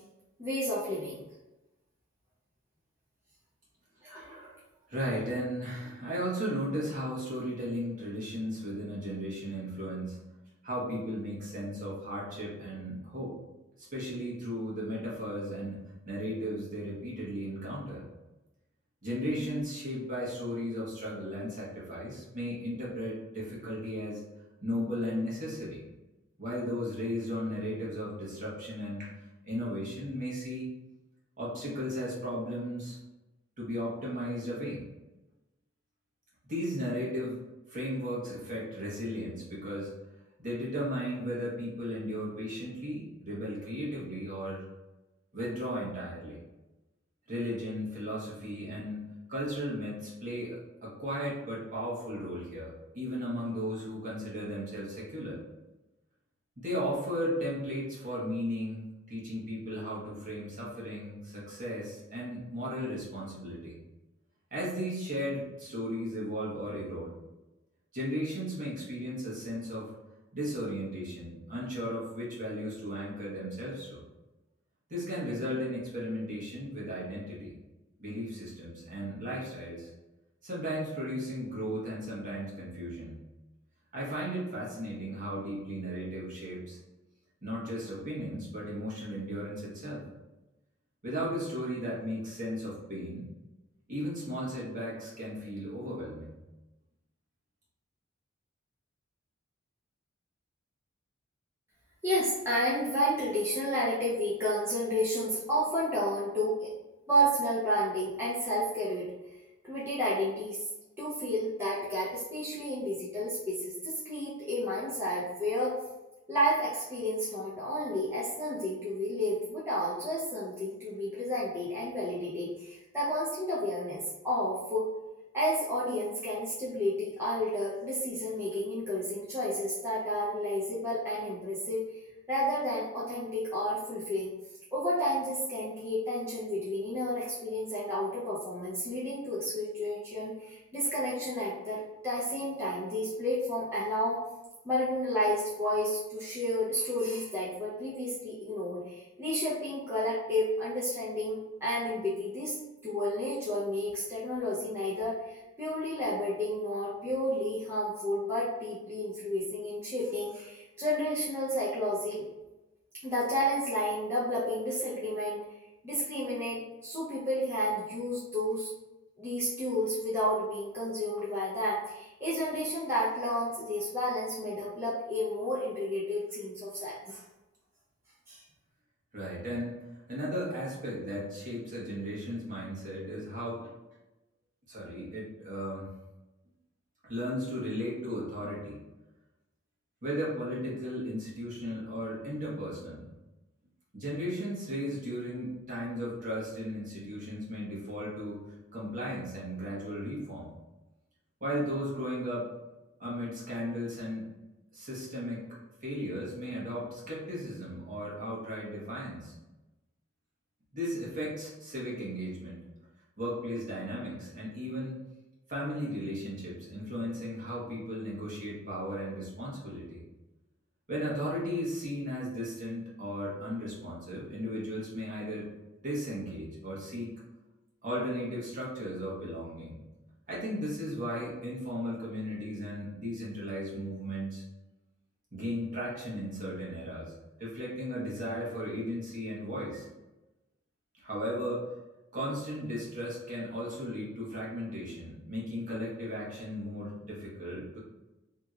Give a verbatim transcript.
ways of living. Right, and I also notice how storytelling traditions within a generation influence how people make sense of hardship and hope, especially through the metaphors and narratives they repeatedly encounter. Generations shaped by stories of struggle and sacrifice may interpret difficulty as noble and necessary, while those raised on narratives of disruption and innovation may see obstacles as problems to be optimized away. These narrative frameworks affect resilience because they determine whether people endure patiently, rebel creatively, or withdraw entirely. Religion, philosophy, and cultural myths play a quiet but powerful role here, even among those who consider themselves secular. They offer templates for meaning, teaching people how to frame suffering, success, and moral responsibility. As these shared stories evolve or erode, generations may experience a sense of disorientation, unsure of which values to anchor themselves to. This can result in experimentation with identity, belief systems, and lifestyles, sometimes producing growth and sometimes confusion. I find it fascinating how deeply narrative shapes not just opinions but emotional endurance itself. Without a story that makes sense of pain, even small setbacks can feel overwhelming. Yes, and when traditional narrative weakens, generations often turn to personal branding and self-created created identities to fill that gap, especially in digital spaces. This creates a mindset where life experience not only as something to be lived but also as something to be presented and validated. The constant awareness of as audience can stability alter decision making, encouraging choices that are realizable and impressive rather than authentic or fulfilling. Over time, this can create tension between inner experience and outer performance, leading to expectation disconnection. At the ti- same time, these platforms allow marginalized voice to share stories that were previously ignored, reshaping collective understanding and empathy. This dual nature makes technology neither purely liberating nor purely harmful, but deeply influencing in shaping generational psychology. The challenge lie in developing disagreement, discriminate, so people can use those these tools without being consumed by them. A generation that learns this balance may develop a more integrated sense of self. Right. And another aspect that shapes a generation's mindset is how, sorry, it um, learns to relate to authority, whether political, institutional, or interpersonal. Generations raised during times of trust in institutions may default to compliance and gradual reform, while those growing up amid scandals and systemic failures may adopt skepticism or outright defiance. This affects civic engagement, workplace dynamics, and even family relationships, influencing how people negotiate power and responsibility. When authority is seen as distant or unresponsive, individuals may either disengage or seek alternative structures of belonging. I think this is why informal communities and decentralized movements gain traction in certain eras, reflecting a desire for agency and voice. However, constant distrust can also lead to fragmentation, making collective action more difficult.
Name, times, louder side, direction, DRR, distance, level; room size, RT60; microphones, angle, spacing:
voice 1, 0.4-1.2 4.0-4.5 102.0-106.7 107.1-109.1 109.6-110.7 111.0-115.8 116.3-124.9 125.3-131.8 132.3-134.3 134.7-144.2 144.6-152.6 152.8-162.3 163.0-165.4 165.8-168.7 169.2-177.2 178.3-178.4, equal, 15° right, -9 dB, 0.8 m, -31 dB
voice 2, 4.9-10.2 10.6-13.3 13.8-18.0 19.0-24.2 24.6-25.8 26.4-29.1 29.4-30.7 31.4-33.0 33.6-34.8 36.5-37.4 37.7-39.9 40.4-44.6 45.3-46.4 47.3-55.4 56.6-63.7 64.5-67.1 67.9-69.9 70.3-74.0 74.9-77.6 78.0-79.9 80.4-83.2 83.9-86.8 87.4-90.1 91.0-93.3 93.9-96.3 179.1-183.7 184.7-185.9 187.0-188.8 190.0-193.1 193.9-200.5 201.4-202.5 203.0-204.3 204.7-209.3 210.7-212.6 213.2-215.0 215.5-220.0 220.9-225.5 225.8-227.2 227.8-229.8 230.3-234.4 235.3-237.1 237.4-239.9 241.0-241.7 242.1-247.8, equal, 45° right, -6 dB, 1.3 m, -36 dB
3.5 x 2.9 x 2.5 m, 1.0 s
head